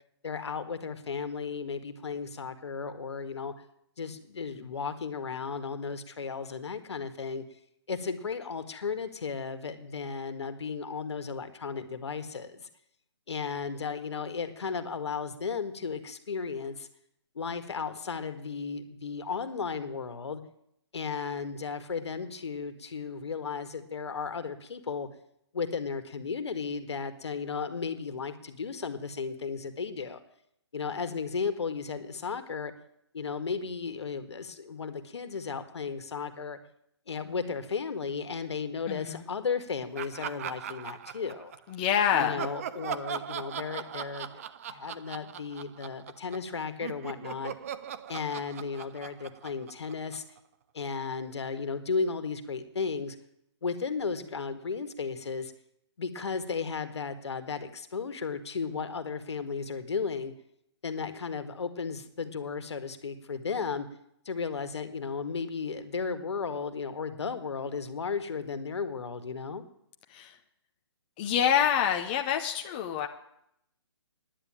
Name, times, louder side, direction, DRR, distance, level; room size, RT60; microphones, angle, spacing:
voice 1, 0.2-3.5 4.0-7.4 7.9-12.7 13.3-16.9 17.3-20.4 20.9-25.1 25.5-30.2 30.7-32.7 33.1-36.6 37.1-41.5 42.2-47.5 48.1-50.2 50.7-53.2 53.6-55.5 56.0-60.3 60.8-63.9 64.2-69.6, left 5 dB, 75° left, 8 dB, 1.7 m, -34 dB
voice 2, 38.9-39.2 41.7-42.4 70.1-70.4 71.2-73.1, left 9 dB, 20° left, 4 dB, 0.6 m, -27 dB
Laughter, 40.0-41.7 42.1-46.5 46.8-50.4, right 8 dB, 30° right, 0.6 m, -39 dB
10.0 x 9.2 x 8.8 m, 0.74 s
hypercardioid pair, 160°, 14 cm